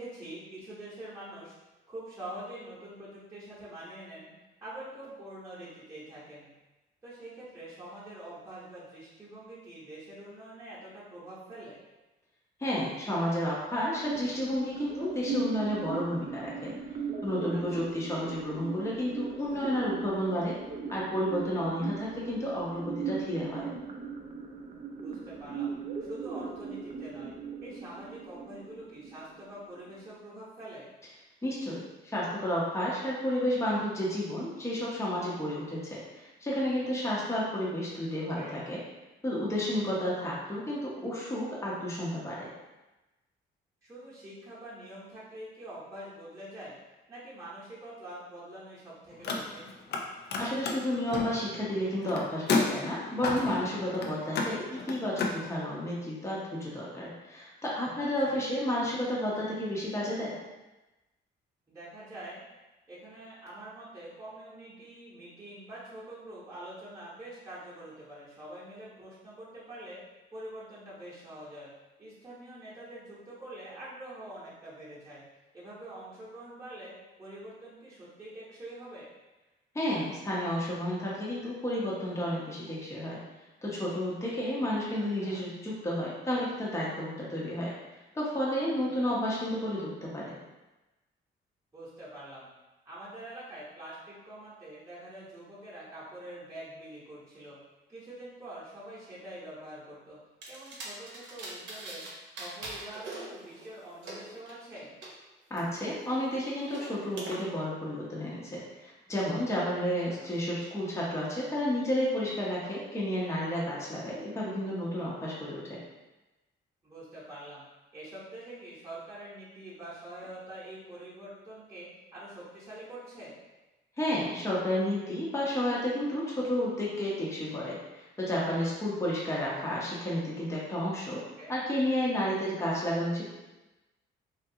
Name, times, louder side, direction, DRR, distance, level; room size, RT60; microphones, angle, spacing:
voice 1, 0.0-1.5 1.9-4.3 4.6-6.5 7.0-11.8 17.5-17.9 24.9-25.7 26.0-27.3 27.6-30.9 38.4-38.6 43.8-46.8 47.1-49.7 58.0-58.4 61.7-62.4 62.9-70.0 70.3-71.7 72.0-75.2 75.5-79.1 84.9-85.4 91.7-92.5 92.9-97.6 97.9-100.2 100.5-102.1 102.3-104.9 110.1-110.3 116.8-117.6 117.9-123.3 131.1-131.6, right 1 dB, 15° right, -9 dB, 0.9 m, -45 dB
voice 2, 12.6-16.7 17.2-20.6 20.9-23.7 31.4-38.8 39.2-42.5 50.4-60.4 79.7-83.2 83.6-87.7 88.1-90.3 105.5-115.8 124.0-131.2 131.5-133.2, equal, 15° left, -6 dB, 0.7 m, -31 dB
sound 1, 13.9-29.9, right 5 dB, 30° right, 0.4 m, -38 dB
Car, 49.1-50.0 50.3-55.4, left 3 dB, 55° left, 0.4 m, -32 dB
sound 2, 100.4-102.1 102.4-105.1 105.5-107.4, right 2 dB, 70° right, 0.8 m, -43 dB
2.5 x 2.4 x 2.7 m, 1.1 s
cardioid pair, 90°, 20 cm